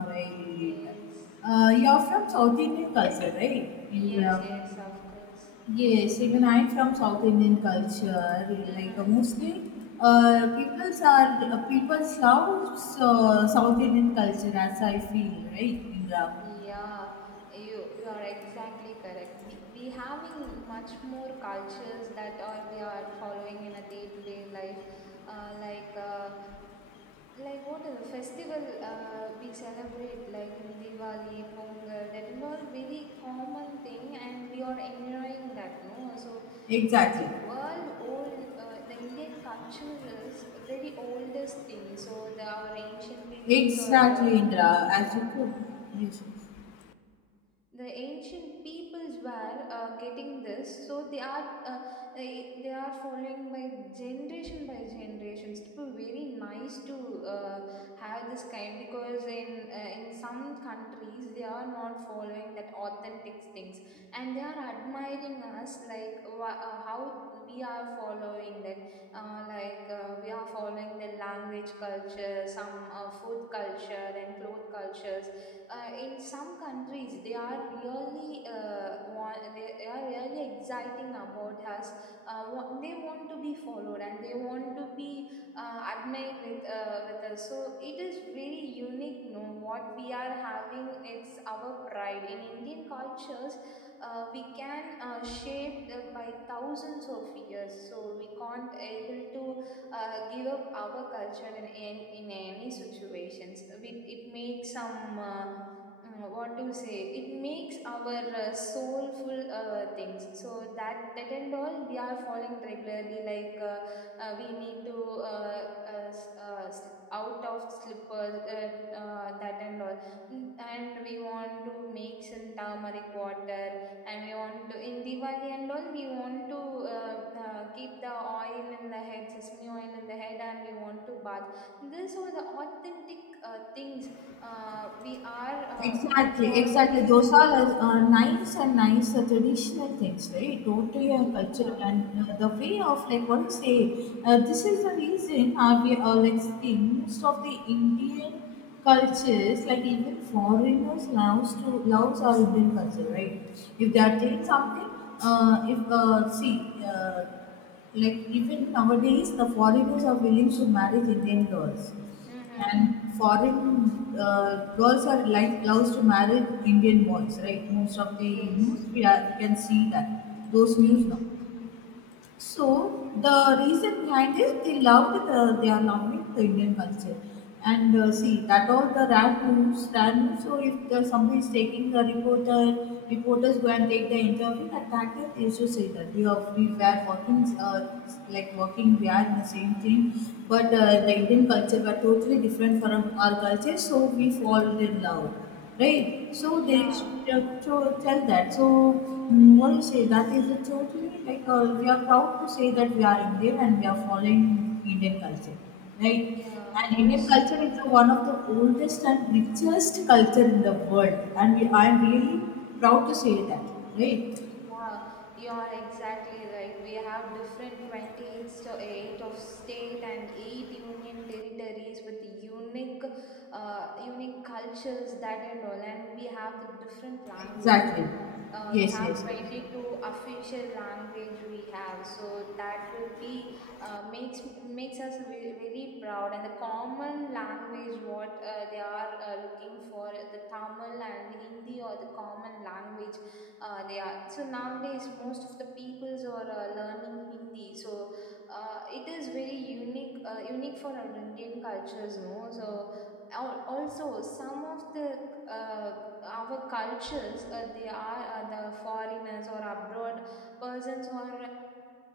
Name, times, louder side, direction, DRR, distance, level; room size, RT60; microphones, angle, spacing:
voice 1, 0.0-1.0 1.4-4.4 5.7-9.7 10.0-16.4 36.7-37.3 43.5-45.6 45.9-46.3 136.0-148.4 148.8-154.9 155.2-157.3 157.9-161.9 162.6-162.9 163.2-170.1 170.5-171.2 172.4-177.2 177.6-196.9 197.3-205.6 205.9-206.3 206.7-212.5 212.8-214.3 227.4-228.1 228.7-229.1, left 9 dB, 60° left, 12 dB, 0.6 m, -24 dB
voice 2, 0.6-1.3 3.9-5.5 8.6-9.2 16.4-17.2 17.5-26.5 27.3-44.4 44.8-45.3 47.7-105.5 106.0-116.8 117.1-134.1 134.4-136.0 136.4-137.3 141.0-141.3 141.6-141.8 154.0-154.1 154.4-154.6 162.3-162.8 168.1-168.7 170.8-171.0 196.5-197.1 206.3-207.5 214.4-228.0 228.5-261.5, right 2 dB, ahead, -1 dB, 1.2 m, -39 dB
12.0 x 5.9 x 2.3 m, 2.5 s
hypercardioid pair, 90°, 46 cm